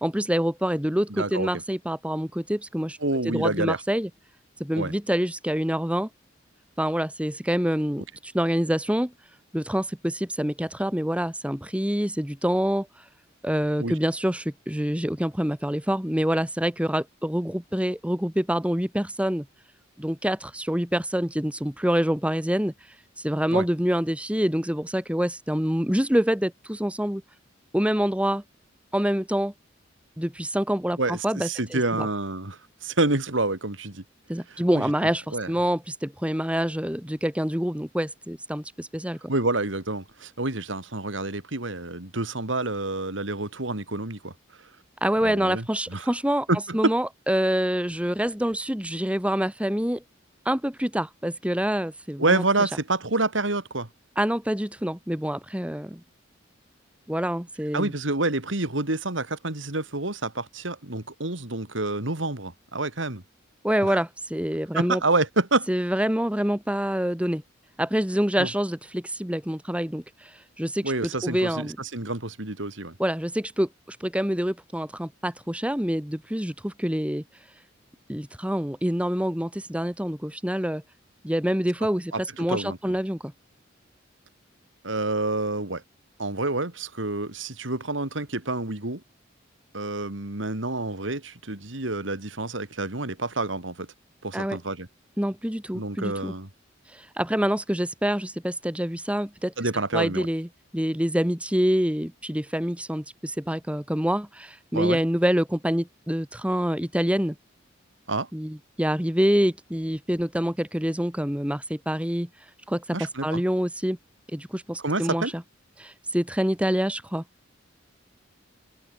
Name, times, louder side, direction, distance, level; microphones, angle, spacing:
voice 1, 0.0-3.0 3.2-4.1 4.6-6.1 6.8-9.1 9.5-12.9 13.4-19.5 20.0-22.7 23.2-27.2 27.7-28.4 28.9-29.5 30.2-32.1 34.3-39.2 45.0-46.5 46.7-50.0 50.5-52.4 54.2-56.0 57.1-57.9 63.6-65.0 65.7-67.4 67.8-70.9 71.2-71.8 73.0-77.2 78.1-80.8 81.2-83.3 94.3-94.6 95.2-96.3 96.9-99.5 99.9-100.5 100.7-107.4 108.3-112.3 112.7-114.0 114.3-115.4 115.8-117.2, equal, 5° right, 2.0 m, -26 dB
voice 2, 1.1-1.5 3.0-3.8 4.7-4.9 13.8-13.9 23.5-23.6 31.0-34.0 34.5-34.8 35.3-35.5 39.3-44.3 45.2-45.6 45.9-46.1 46.5-46.9 52.2-53.9 57.7-63.2 63.8-64.0 64.7-65.7 68.4-68.5 70.8-73.0 82.1-82.9 84.8-85.8 86.2-89.0 89.7-93.9 94.2-94.9 95.7-96.5 99.6-100.3 104.7-105.0 108.1-108.3 112.9-113.4 114.8-115.3, right 2 dB, 75° right, 3.0 m, -28 dB
head